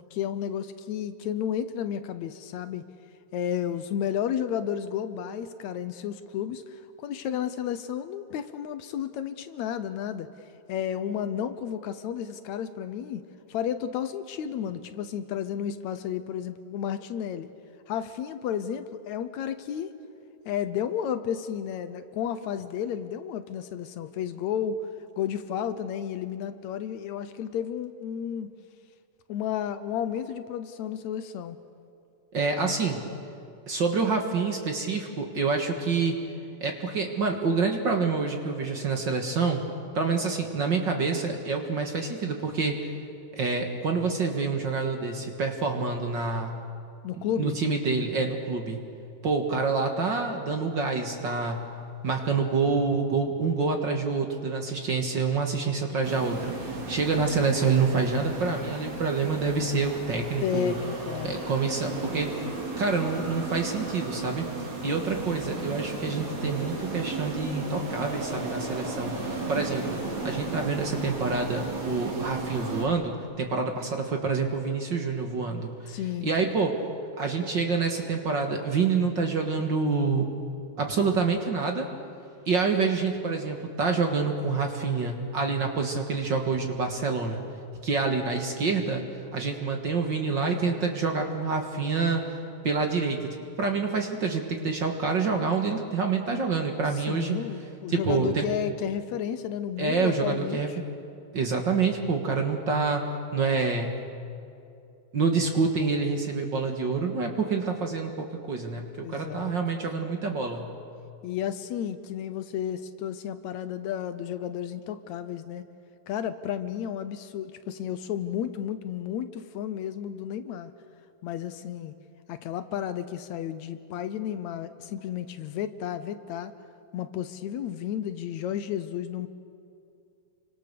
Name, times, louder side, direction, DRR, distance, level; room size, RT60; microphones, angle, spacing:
voice 1, 0.0-2.8 3.3-10.3 10.7-13.2 13.5-17.5 17.9-19.9 20.5-24.8 25.2-28.5 29.3-31.6 47.0-47.6 60.4-61.4 75.9-76.3 97.1-100.8 109.0-109.6 109.9-110.1 111.2-115.6 116.1-120.7 121.2-121.9 122.3-126.5 126.9-129.3, left 9 dB, 75° left, 11 dB, 2.0 m, -32 dB
voice 2, 32.3-33.0 33.7-36.2 36.6-39.6 39.9-42.9 43.3-46.5 47.1-48.8 49.2-51.7 52.0-60.8 61.2-62.4 62.8-64.5 64.8-76.8 77.2-80.3 80.8-81.9 82.5-87.4 87.8-89.0 89.3-92.4 92.6-97.4 97.9-98.5 99.8-100.7 101.3-103.1 103.3-104.0 105.1-110.7, right 4 dB, 45° right, 3 dB, 1.9 m, -27 dB
sound 1, 56.0-72.8, right 3 dB, 65° right, 5.2 m, -35 dB
29.5 x 24.5 x 6.8 m, 2.5 s
omnidirectional pair, 3.5 m